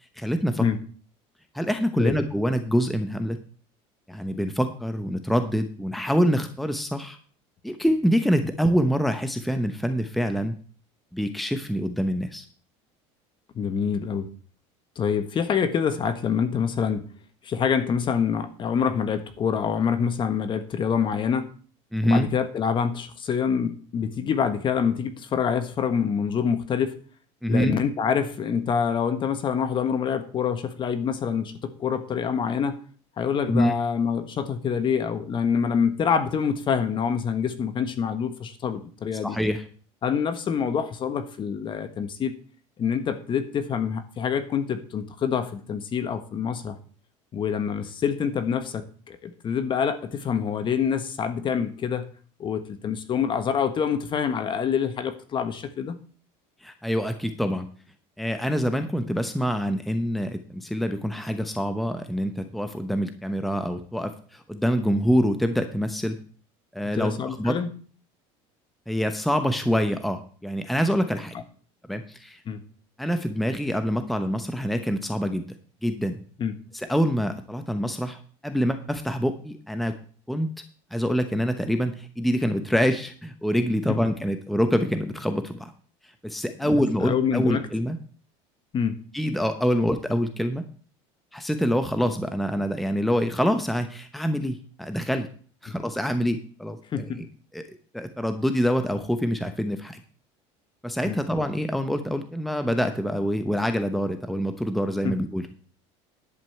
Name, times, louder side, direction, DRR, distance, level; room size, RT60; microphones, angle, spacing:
voice 1, 0.2-0.7 1.5-3.4 4.1-7.2 7.6-10.5 11.1-12.4 21.9-22.3 27.4-27.8 33.5-33.7 39.2-39.6 56.6-57.7 58.2-66.2 66.7-67.6 68.9-71.4 71.9-72.4 73.0-75.5 75.8-76.2 76.7-79.9 80.3-80.6 80.9-85.7 86.2-88.0 89.1-90.7 91.3-95.3 95.6-97.1 97.5-97.7 97.9-100.0 100.8-105.5, equal, ahead, 8 dB, 1.0 m, -25 dB
voice 2, 13.5-14.3 15.0-17.1 17.4-21.5 22.0-27.0 27.5-32.8 33.2-39.4 40.0-42.4 42.8-46.8 47.3-52.1 52.4-55.9 66.9-67.7 72.5-72.6 76.4-76.6 83.9-84.0 86.6-87.7 88.7-89.0 95.7-95.8 96.9-97.2 101.0-101.2 105.0-105.2, left 7 dB, 35° left, 10 dB, 1.4 m, -26 dB
11.0 x 5.2 x 7.7 m, 0.42 s
supercardioid pair, 125°, 15 cm